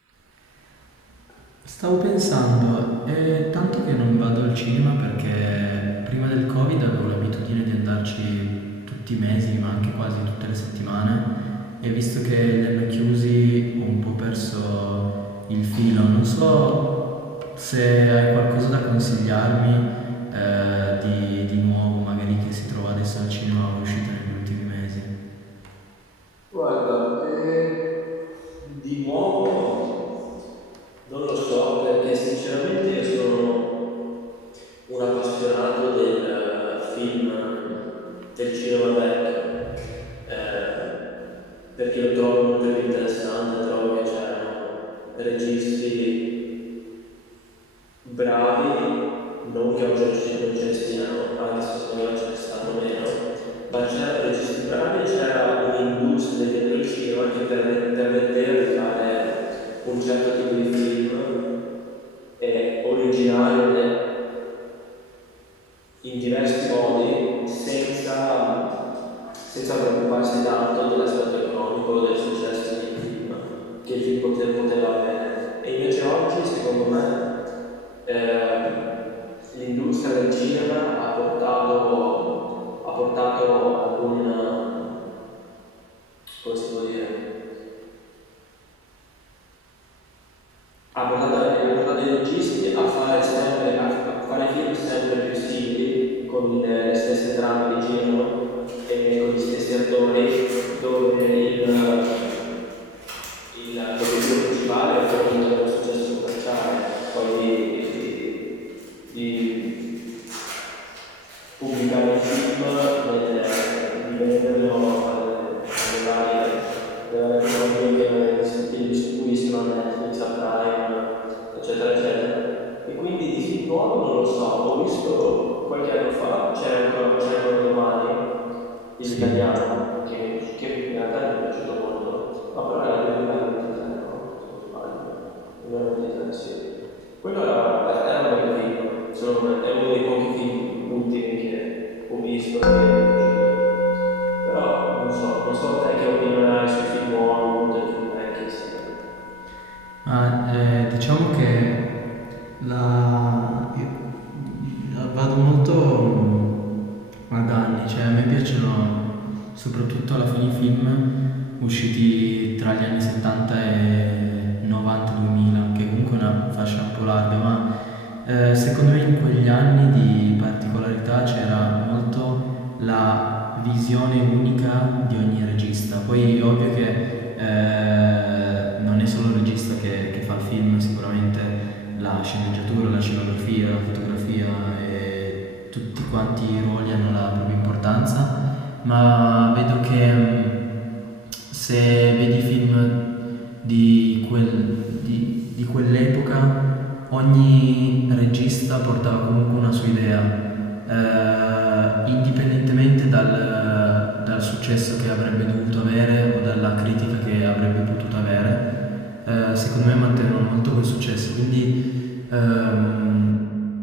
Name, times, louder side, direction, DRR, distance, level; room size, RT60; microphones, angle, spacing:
voice 1, 1.6-8.5 8.9-11.4 11.8-15.1 15.5-16.9 17.6-20.0 20.3-25.1 39.6-40.0 129.0-129.4 150.1-151.8 152.6-154.0 154.3-156.5 157.3-159.0 159.6-161.2 161.6-172.5 172.8-185.4 185.7-190.6 191.3-193.0 193.6-196.6 197.1-200.3 200.9-208.7 209.3-213.3, right 2 dB, 85° right, 2 dB, 0.5 m, -20 dB
voice 2, 15.7-16.0 17.6-17.7 26.5-28.3 28.6-30.0 30.4-30.5 31.1-33.8 34.5-37.9 38.4-41.1 41.7-46.3 48.0-49.1 49.4-61.5 62.4-64.1 66.0-68.9 69.2-73.5 73.9-77.3 78.1-79.0 79.5-82.5 82.8-85.1 86.3-87.2 90.9-98.5 98.9-102.7 103.5-108.6 109.1-110.0 111.6-116.8 117.1-122.6 122.8-128.3 129.0-129.8 130.1-135.2 135.6-136.7 137.2-141.7 142.1-143.6 144.5-149.0, left 1 dB, 15° left, -5 dB, 0.6 m, -22 dB
Zipper (clothing), 98.4-107.0 107.2-108.2 108.7-113.0 113.2-113.6 114.1-115.1 115.4-115.9 116.2-117.0 117.2-117.6, right 1 dB, 60° right, 1.1 m, -35 dB
Musical instrument, 142.6-153.7, left 2 dB, 75° left, 0.4 m, -25 dB
4.2 x 3.8 x 3.1 m, 2.7 s
head